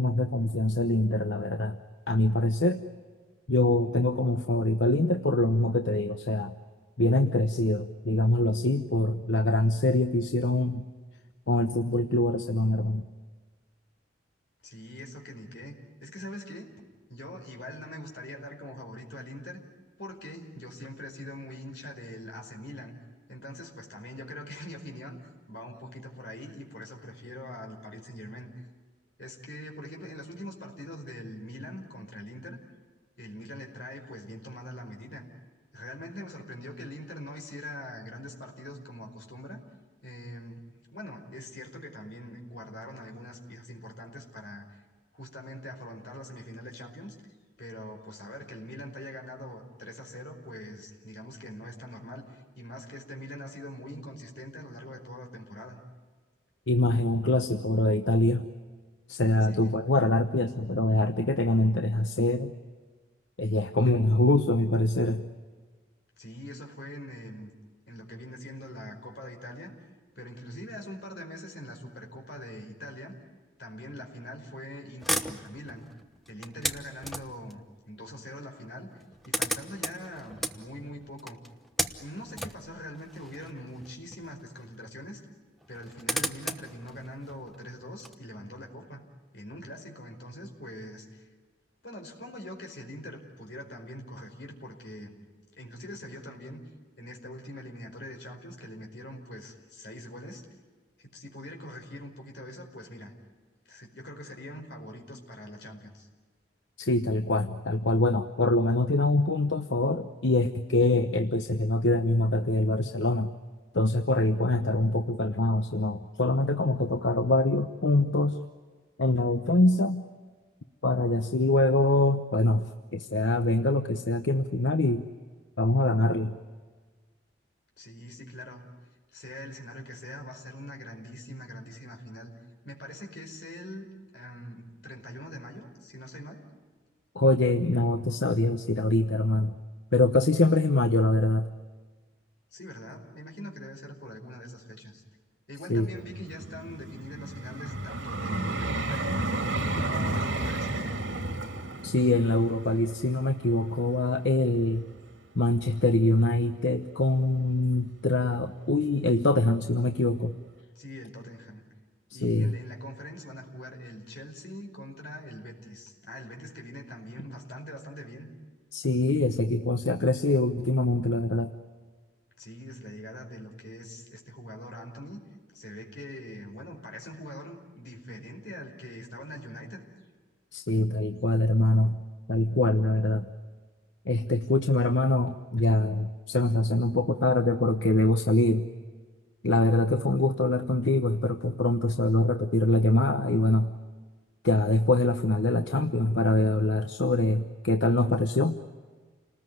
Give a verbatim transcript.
más de confianza el Inter, la verdad. A mi parecer, yo tengo como favorito al Inter por lo mismo que te digo, o sea, vienen crecidos, digámoslo así, por la gran serie que hicieron con el Fútbol Club Barcelona, hermano. Sí, eso que ni qué. Es que, ¿sabes qué? Yo igual no me gustaría dar como favorito al Inter porque yo siempre he sido muy hincha del A C Milan. Entonces, pues también yo creo que mi opinión va un poquito por ahí y por eso prefiero al Paris Saint-Germain. Es que, por ejemplo, en los últimos partidos del Milan contra el Inter, el Milan le trae pues bien tomada la medida. Realmente me sorprendió que el Inter no hiciera grandes partidos como acostumbra. Eh, bueno, es cierto que también guardaron algunas piezas importantes para justamente afrontar la semifinal de Champions, pero pues a ver que el Milan te haya ganado tres a cero, pues digamos que no es tan normal, y más que este Milan ha sido muy inconsistente a lo largo de toda la temporada. Y más en un clásico, bro, de Italia. O sea, tú puedes Sí. guardar piezas, pero dejarte que te ganen tres a cero, eh, ya es como un abuso, a mi parecer. Sí, eso fue en, em, en lo que viene siendo la Copa de Italia, pero inclusive hace un par de meses en la Supercopa de Italia, también la final fue Inter contra Milan. El Inter iba ganando dos a cero la final y faltando ya muy muy poco. No sé qué pasó realmente, hubieron muchísimas desconcentraciones, pero al final el Milan terminó ganando tres dos y levantó la copa en un clásico. Entonces, pues bueno, supongo yo que si el Inter pudiera también corregir, porque inclusive se vio también en esta última eliminatoria de Champions que le metieron pues seis goles. Si, si pudiera corregir un poquito eso, pues mira, sí, yo creo que serían favoritos para la Champions. Sí, tal cual, tal cual. Bueno, por lo menos tienen un punto a favor y es que el P S G no tiene el mismo ataque del Barcelona. Entonces por ahí pueden estar un poco calmados, sino solamente como que tocar varios puntos en la defensa para ya así luego, bueno, que sea, venga lo que sea aquí en la final y vamos a ganarle. Sí, sí, claro. Sea el escenario que sea, va a ser una grandísima, grandísima final. Me parece que es el em, treinta y uno de mayo, si no estoy mal. Oye, no te sabría decir ahorita, hermano, pero casi siempre es en mayo, la verdad. Sí, ¿verdad? Me imagino que debe ser por alguna de esas fechas. E igual Sí. también vi que ya están definidas las finales tanto de Europa League como de Copa Libertadores. Sí, en la Europa League, si no me equivoco, va el Manchester United contra, uy, el Tottenham, si no me equivoco. Sí, el Tottenham. Y el- Sí, en la Conference van a jugar el Chelsea contra el Betis. Ah, el Betis que viene también bastante, bastante bien. sí, ese equipo se ha crecido últimamente, la verdad. Sí, desde la llegada de lo que es este jugador Anthony, se ve que, bueno, parece un jugador diferente al que estaba en el United. Sí, tal cual, hermano, tal cual, la verdad. Este, escúchame, hermano, ya se me está haciendo un poco tarde porque debo salir. La verdad que fue un gusto hablar contigo, espero que pronto se vuelva a repetir la llamada y bueno, ya después de la final de la Champions para hablar sobre qué tal nos pareció.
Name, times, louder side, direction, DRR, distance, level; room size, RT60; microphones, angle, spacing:
voice 1, 0.0-1.8 2.1-2.8 3.5-6.5 7.0-10.9 11.5-13.1 56.7-58.5 59.1-62.5 63.4-65.2 106.8-113.3 113.7-118.4 119.0-120.0 120.8-125.1 125.6-126.4 137.1-139.6 139.9-141.5 145.7-145.9 149.8-149.9 151.8-154.8 155.3-160.3 162.1-162.5 168.7-171.5 180.5-182.0 182.3-183.3 184.1-188.7 189.4-193.7 194.4-198.6, left 2 dB, 85° left, 8 dB, 1.0 m, -24 dB
voice 2, 14.6-16.7 17.1-19.6 20.0-22.9 23.3-25.2 25.5-28.7 29.2-32.6 33.2-35.2 35.7-39.6 40.0-40.6 40.9-44.6 45.1-47.1 47.6-55.8 59.4-59.7 66.2-67.5 67.9-69.7 70.1-73.1 73.6-75.8 76.3-77.6 77.9-78.9 79.2-81.4 82.0-85.2 85.7-89.0 89.3-91.3 91.8-95.3 95.5-96.6 97.0-100.5 101.0-103.1 103.7-106.1 127.8-128.7 129.1-132.3 132.6-136.4 142.5-145.0 145.5-149.2 149.6-150.9 160.7-161.6 162.1-168.3 172.4-175.2 175.5-179.8, left 1 dB, 65° left, 3 dB, 4.9 m, -43 dB
sound 1, 75.0-77.5 78.6-78.7 78.9-84.4 84.7-84.8 85.6-88.1, equal, ahead, 1.1 m, -35 dB
Vehicle, 145.9-155.0 155.6-155.8, right 2 dB, 85° right, 2.7 m, -33 dB
29.5 x 20.0 x 9.5 m, 1.4 s
head